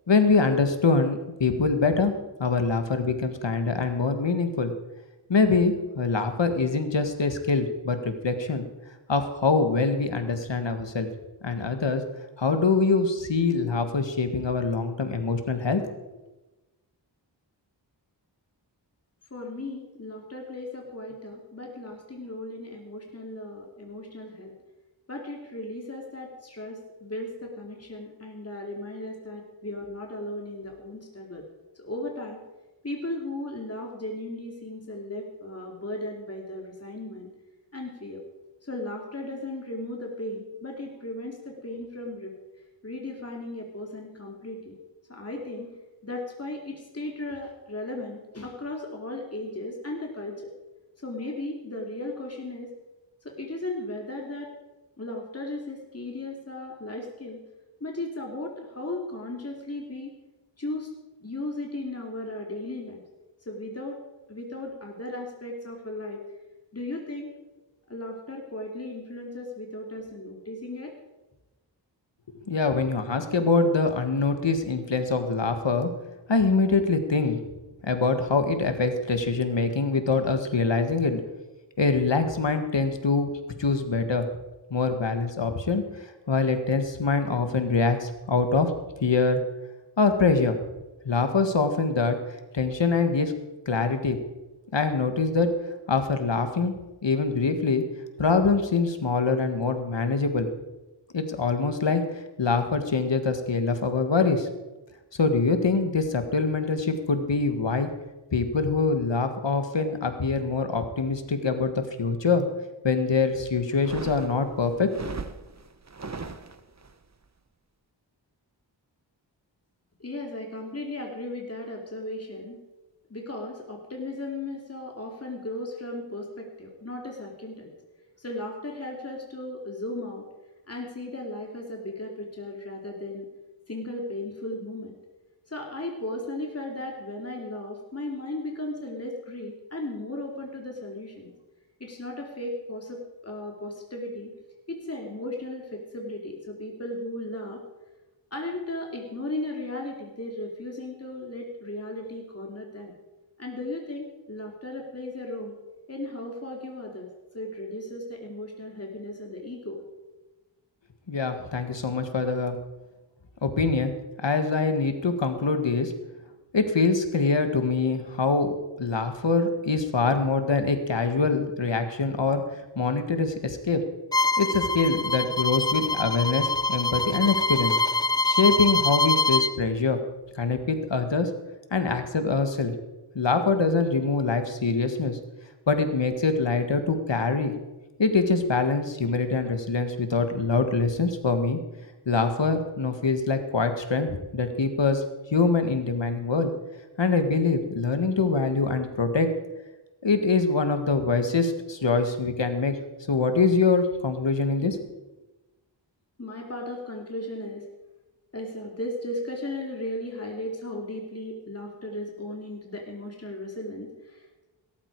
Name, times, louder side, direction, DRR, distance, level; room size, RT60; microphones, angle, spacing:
voice 1, 0.1-2.1 2.4-4.7 5.3-8.7 9.1-11.1 11.4-12.0 12.4-15.8 72.4-75.9 76.3-77.4 77.8-81.2 81.8-83.3 83.6-84.3 84.7-85.8 86.3-88.7 89.0-89.4 90.0-90.6 91.1-92.2 92.5-93.3 93.7-94.2 94.7-95.5 95.9-96.7 97.0-97.8 98.2-100.5 101.1-102.0 102.4-104.5 105.2-107.9 108.3-112.4 112.8-114.9 161.1-162.6 163.4-163.9 164.2-165.9 166.5-168.5 168.8-172.4 172.8-173.8 174.4-177.7 178.2-180.0 180.4-181.3 181.7-182.7 183.2-185.2 185.7-187.5 188.0-191.6 192.1-195.0 195.3-196.5 197.0-199.3 200.0-202.8 203.1-204.8, left 4 dB, 70° left, 7 dB, 1.8 m, -24 dB
voice 2, 19.3-24.5 25.1-31.4 31.8-32.4 32.8-37.3 37.7-38.2 38.6-42.3 42.8-44.8 45.1-45.7 46.0-50.5 51.0-52.7 53.2-54.5 55.0-57.5 57.8-60.1 60.6-60.9 61.2-63.0 63.5-64.0 64.3-66.2 66.7-67.3 67.9-70.9 120.0-122.6 123.1-127.8 128.2-130.3 130.7-133.3 133.7-135.1 135.5-141.3 141.8-144.3 144.7-147.6 148.3-152.9 153.4-155.6 155.9-159.8 206.2-207.7 208.3-214.5, left 1 dB, 35° left, 1 dB, 2.7 m, -36 dB
sound 1, 113.7-116.9, right 4 dB, 35° right, 0.9 m, -38 dB
Bowed string instrument, 174.1-179.5, left 2 dB, 10° left, 0.5 m, -25 dB
17.0 x 14.0 x 4.7 m, 1.1 s
wide cardioid pair, 70°, 45 cm